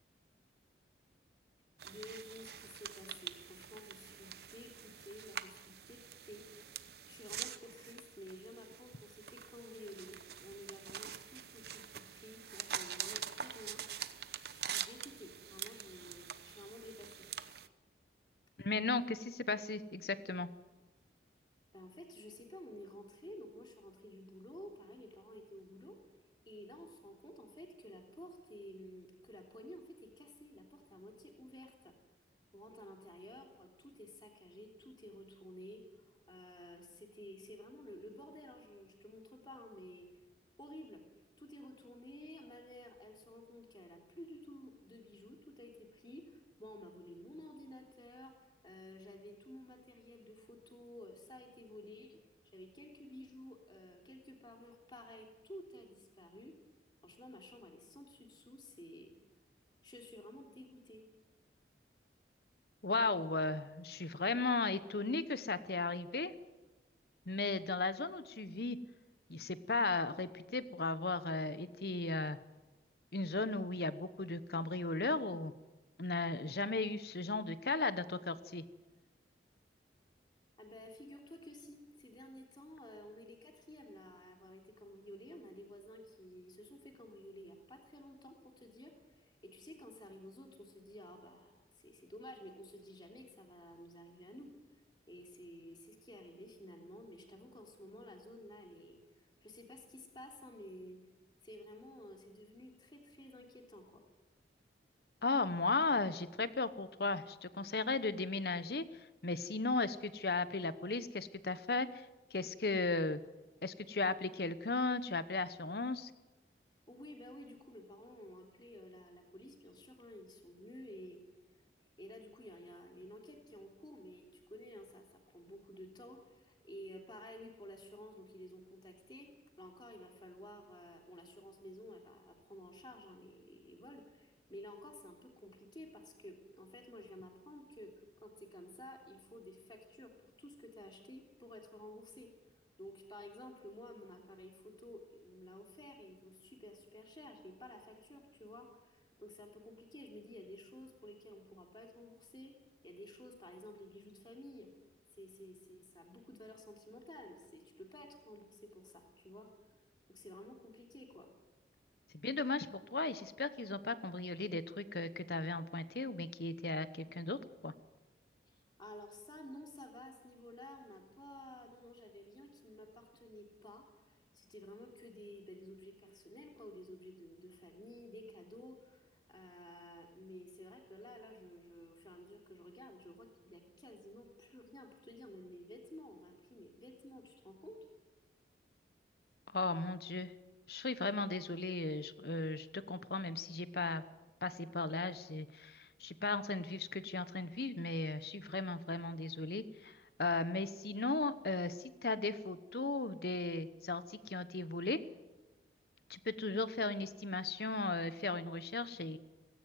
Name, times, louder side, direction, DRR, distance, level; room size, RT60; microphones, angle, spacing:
voice 1, 1.8-6.4 7.1-13.8 14.5-17.3 21.7-26.0 26.4-31.9 32.5-35.8 36.1-40.1 40.6-41.0 41.4-52.2 52.5-56.5 57.0-59.1 59.8-61.0 80.6-94.5 95.1-101.0 101.4-104.0 116.9-121.2 122.0-137.9 138.2-140.1 140.4-142.3 142.8-152.5 152.8-154.7 155.2-159.5 160.1-161.3 168.5-187.8, left 1 dB, 25° left, 2 dB, 3.3 m, -53 dB
sound 1, 1.8-17.7, right 9 dB, 65° right, 0.9 m, -45 dB
voice 2, 18.6-20.5 62.8-66.3 67.3-68.8 69.3-72.4 73.1-75.5 76.0-78.6 105.2-108.8 109.2-111.9 112.3-113.2 113.6-116.1 162.1-167.7 189.5-190.3 190.7-194.0 194.4-199.9 200.2-205.0 206.1-209.2, left 3 dB, 60° left, 14 dB, 1.0 m, -36 dB
18.0 x 17.0 x 9.3 m, 1.1 s
head